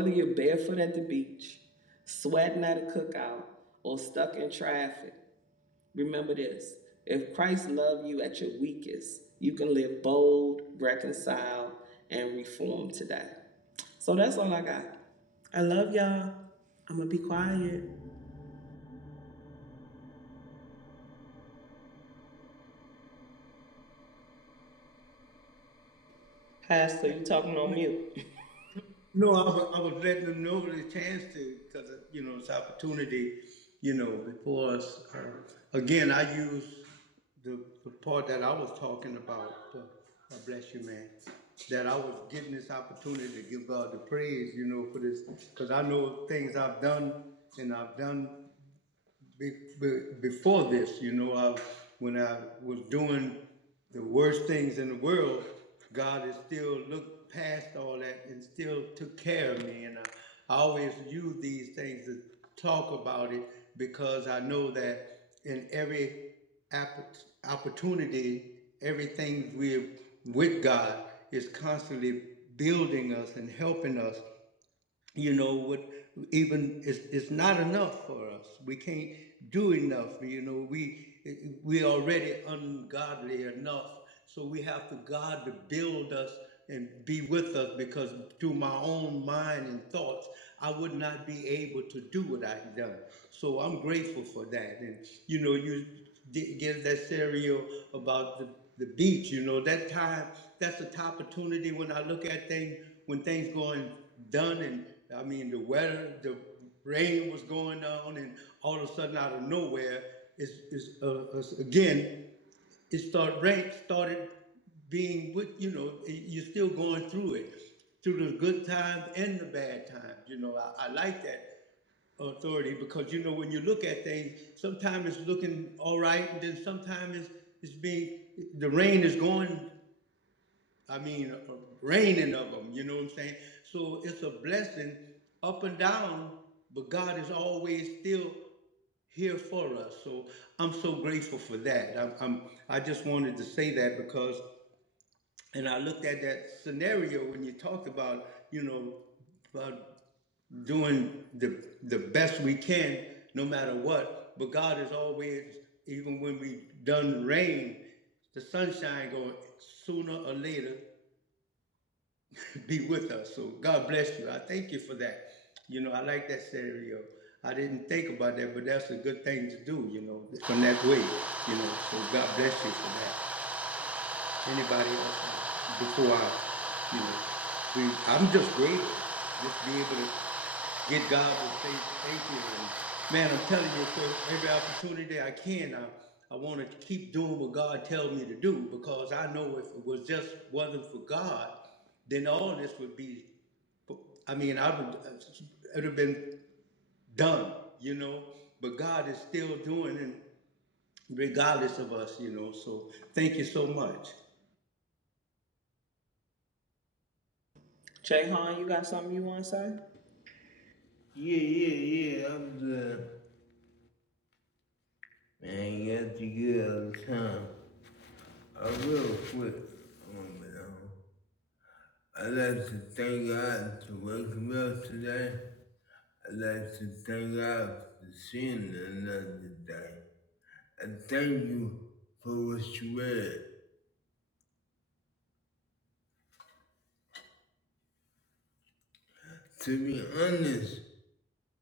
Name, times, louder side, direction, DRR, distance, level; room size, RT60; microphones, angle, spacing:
voice 1, 0.0-1.6 2.1-3.4 3.8-4.9 5.9-6.7 7.1-11.7 12.1-13.3 13.8-14.9 15.5-16.3 16.9-17.8 26.6-28.7 208.0-209.8, right 1 dB, 45° right, 7 dB, 2.4 m, -30 dB
sound 1, 17.3-33.1, left 1 dB, 25° left, 3.9 m, -54 dB
voice 2, 29.1-37.0 37.4-39.9 40.3-47.2 47.5-48.3 49.4-53.4 53.9-55.5 55.9-62.2 62.6-65.0 65.4-66.1 66.7-68.4 68.8-72.2 72.5-74.2 75.1-83.9 84.3-86.4 86.7-95.9 96.2-110.0 110.4-112.1 112.9-114.3 114.9-117.7 118.0-121.4 122.2-127.3 127.6-128.1 128.4-129.7 130.9-135.0 135.4-136.3 136.7-138.4 139.1-144.4 145.5-149.0 149.5-149.8 150.5-153.0 153.3-154.1 154.4-155.6 155.9-157.8 158.3-160.8 162.3-165.4 165.7-167.1 167.4-173.1 174.4-176.6 176.9-177.2 177.7-179.0 179.4-180.4 180.9-186.0 186.3-191.6 192.1-193.2 193.9-194.0 194.3-196.2 197.2-198.3 198.6-200.2 201.1-204.1, right 2 dB, 90° right, 7 dB, 1.6 m, -32 dB
sound 2, 170.4-184.8, right 2 dB, 10° right, 1.6 m, -36 dB
voice 3, 211.1-213.1 215.4-220.9 222.1-225.4 225.9-227.7 228.0-230.0 230.5-231.7 232.2-233.4 237.1-237.2 239.2-240.8, left 1 dB, 70° left, 6 dB, 3.4 m, -34 dB
26.0 x 18.0 x 8.3 m, 0.78 s
head